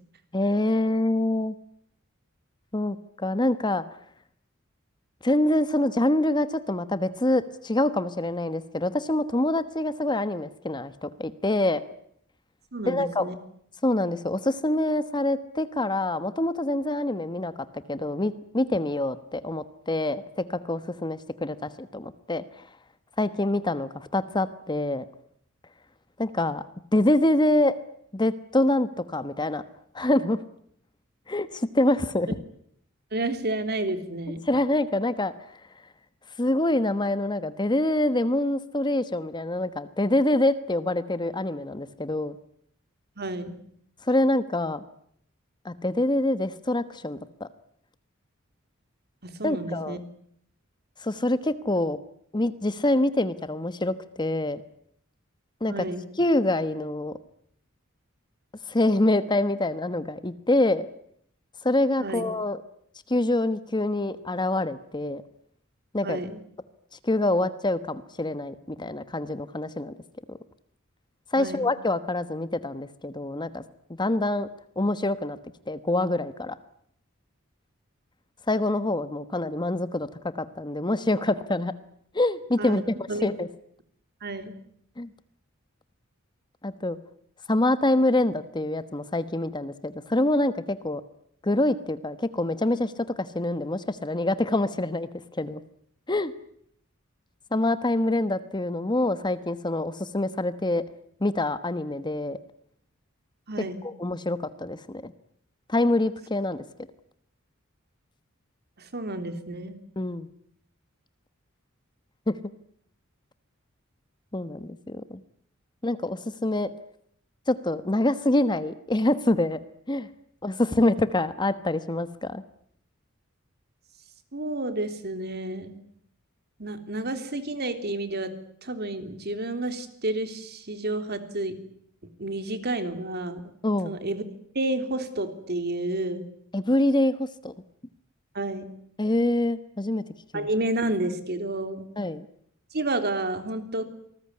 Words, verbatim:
えー、そうか。なんか、全然そのジャンルがちょっとまた別、違うかもしれないんですけど、私も友達がすごいアニメ好きな人がいて、そうなで、なんか、んですね。そうなんですよ。おすすめされてから、もともと全然アニメ見なかったけど、み、見てみようって思って、せっかくおすすめしてくれたしと思って、最近見たのがふたつあって、なんか、デデデデ、デッドなんとかみたいな、あの、知ってます？それは知らないですね。知らないか、なんか、すごい名前の、なんか、デデデデデモンストレーションみたいな、なんか、デデデデって呼ばれてるアニメなんですけど、はい。それなんか、あ、デデデデデストラクションだった。あ、そなうなんですか、ね。そう、それ結構、み、実際見てみたら面白くて、なんか地はい。球外の生命体みたいなのがいて、それがはい。こう、地球上に急に現れて、なんかはい。地球が終わっちゃうかもしれないみたいな感じの話なんですけど、最初わはい。けわからず見てたんですけど、なんかだんだん面白くなってきて、ごわぐらいから。最後の方はもうかなり満足度高かったんで、もしよかったら見てみてあ、ほしいです。はい。あと、サマータイム連打っていうやつも最近見たんですけど、それもなんか結構、グロいっていうか、結構めちゃめちゃ人とか死ぬんで、もしかしたら苦手かもしれないですけど、サマータイム連打っていうのも最近そのおすすめされて見たアニメで、結構はい。面白かったですね。タイムリープ系なんですけど。そうなんですね。うん。そうなんですよ。なんかおすすめ、ちょっと長すぎないやつでおすすめとかあったりしますか？そうですね。な、長すぎないって意味では、多分自分が知ってる史上初短いのが、おそのエブリデイホストっていう、エブリデイホスト。はい、えー、初めて聞きアました。ニメなんですけど、はい。いちわが本当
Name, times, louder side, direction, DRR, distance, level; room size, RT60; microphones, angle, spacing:
voice 1, 0.3-1.5 2.7-3.8 5.2-11.8 12.8-13.3 13.8-22.4 23.2-25.0 26.2-26.6 26.9-27.7 28.1-29.6 29.9-30.4 31.3-32.3 34.4-35.3 36.4-42.3 44.1-44.8 45.6-47.5 49.4-50.0 51.0-52.0 52.3-54.6 55.6-55.9 56.2-57.1 58.7-60.9 61.6-62.6 63.1-65.2 65.9-66.2 67.0-69.9 70.3-70.4 71.3-73.6 74.0-74.5 74.8-75.4 75.7-76.5 78.5-80.1 80.4-81.7 82.1-83.5 85.0-85.1 86.6-87.0 87.5-91.0 91.4-92.9 93.3-95.1 95.4-95.6 96.1-96.3 97.5-100.8 101.2-102.4 103.8-105.1 105.7-106.6 110.0-110.3 112.3-112.4 114.3-115.2 115.8-116.7 117.5-119.6 119.9-120.1 120.4-122.4 133.6-133.9 136.5-137.5 139.0-140.0 140.3-140.5 142.0-142.2, left 1 dB, 20° left, 13 dB, 1.1 m, -25 dB
voice 2, 12.7-13.3 33.1-34.5 43.2-43.6 49.2-50.0 55.7-56.1 62.0-62.2 66.0-66.4 71.4-71.7 82.6-82.8 83.1-83.3 84.2-84.5 103.5-103.8 108.8-109.8 124.3-125.8 126.6-128.3 128.6-131.6 132.2-133.5 133.8-134.2 134.5-136.2 138.3-138.6 140.3-141.8 142.7-143.8, right 2 dB, 50° right, 9 dB, 3.4 m, -30 dB
27.5 x 20.0 x 9.7 m, 0.69 s
head